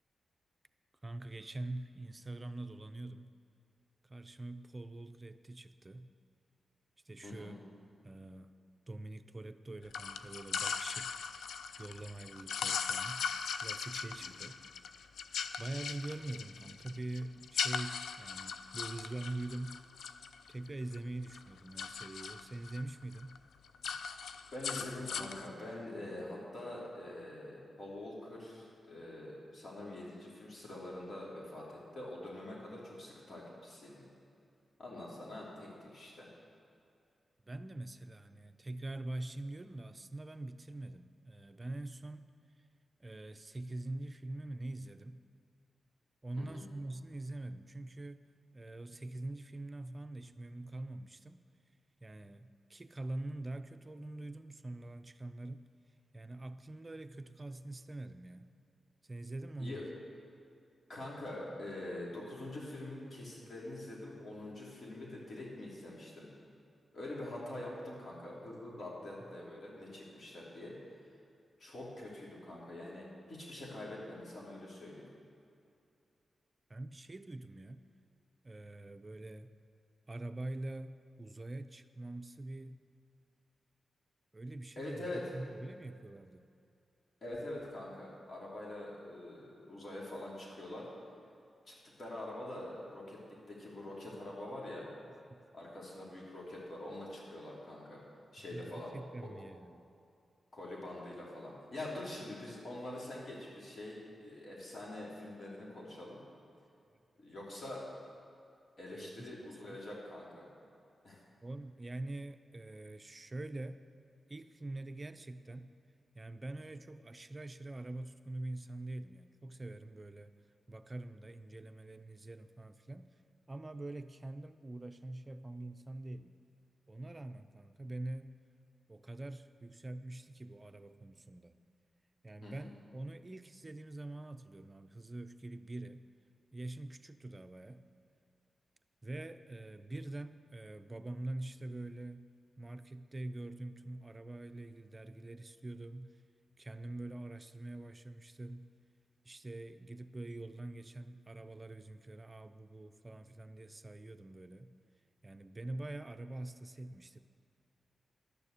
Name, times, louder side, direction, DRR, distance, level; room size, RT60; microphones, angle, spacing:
voice 1, 1.0-3.3 4.0-6.1 7.1-7.5 8.0-8.5 8.9-11.2 11.8-13.2 13.6-14.5 15.6-19.8 20.5-23.4 37.4-42.2 43.0-45.2 46.2-48.2 48.5-51.4 52.0-55.6 56.1-58.5 59.0-59.9 76.7-77.8 78.4-79.5 80.1-82.8 84.3-86.4 95.3-95.4 98.5-99.8 108.9-109.8 111.4-113.8 114.3-115.7 116.1-120.3 120.7-123.1 123.5-126.4 126.9-128.3 128.9-131.6 132.2-136.0 136.5-137.8 139.0-142.3 142.6-146.1 146.6-148.7 149.2-154.7 155.2-157.2, right 2 dB, 30° right, 11 dB, 0.5 m, -44 dB
voice 2, 7.2-7.5 14.2-14.3 24.5-34.0 34.8-36.3 46.4-46.6 59.6-59.9 60.9-66.3 66.9-70.7 71.6-75.1 84.7-85.2 87.2-90.9 91.6-94.9 95.5-98.0 98.3-98.9 99.2-99.3 100.5-106.2 107.2-107.8 108.8-110.5 111.0-111.2 132.4-132.7, left 1 dB, 55° left, -4 dB, 3.2 m, -45 dB
sound 1, 9.9-21.0 21.3-22.8 23.1-23.4 23.6-25.5, left 6 dB, 90° left, 0.3 m, -39 dB
12.0 x 7.0 x 6.6 m, 2.5 s
cardioid pair, 55°, 0 cm